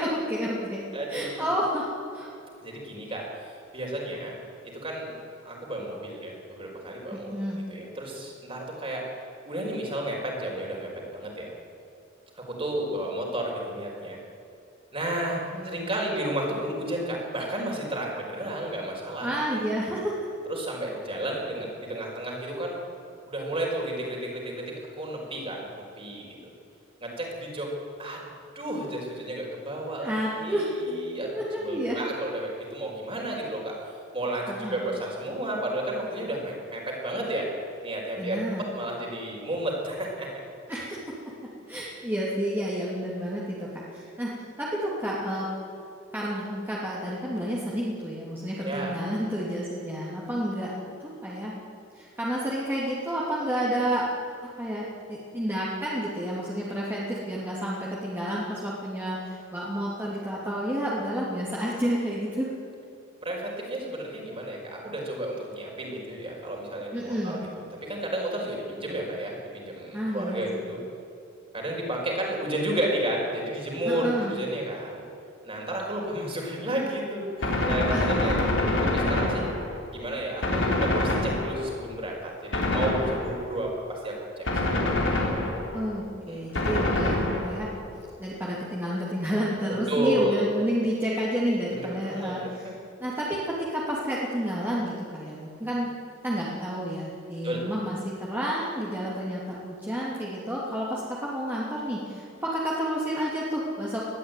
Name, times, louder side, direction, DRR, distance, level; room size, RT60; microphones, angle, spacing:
voice 1, 0.0-0.8 1.1-1.9 2.1-2.3 7.1-7.6 15.5-15.8 19.2-20.1 30.0-30.7 31.3-32.0 34.5-34.8 38.2-38.6 40.7-41.1 41.7-44.3 44.6-45.5 46.1-50.7 51.0-51.5 51.9-54.0 54.6-62.5 66.9-67.4 69.9-70.7 73.8-74.3 77.9-78.0 85.7-87.7 88.2-92.7 93.0-95.9 96.2-104.0, equal, 10° right, -6 dB, 3.1 m, -30 dB
voice 2, 0.9-1.5 2.6-4.3 4.6-5.1 5.5-7.3 7.7-9.0 9.4-11.5 12.4-14.2 14.9-15.4 15.6-19.3 20.5-22.8 23.3-26.5 27.0-27.7 28.0-28.3 28.6-31.3 31.6-33.7 34.1-37.5 37.8-38.4 38.7-40.3 48.6-48.9 63.2-70.8 71.5-75.0 75.4-79.4 79.9-84.5 84.8-84.9 86.3-86.7 89.9-90.5 91.7-92.7 97.4-97.6, right 1 dB, 30° right, -1 dB, 5.2 m, -32 dB
Gunshot gunfire, 77.4-79.9 80.4-81.8 82.5-83.6 84.5-85.8 86.6-87.8, left 1 dB, 80° left, 3.9 m, -26 dB
20.5 x 13.5 x 9.4 m, 2.7 s
head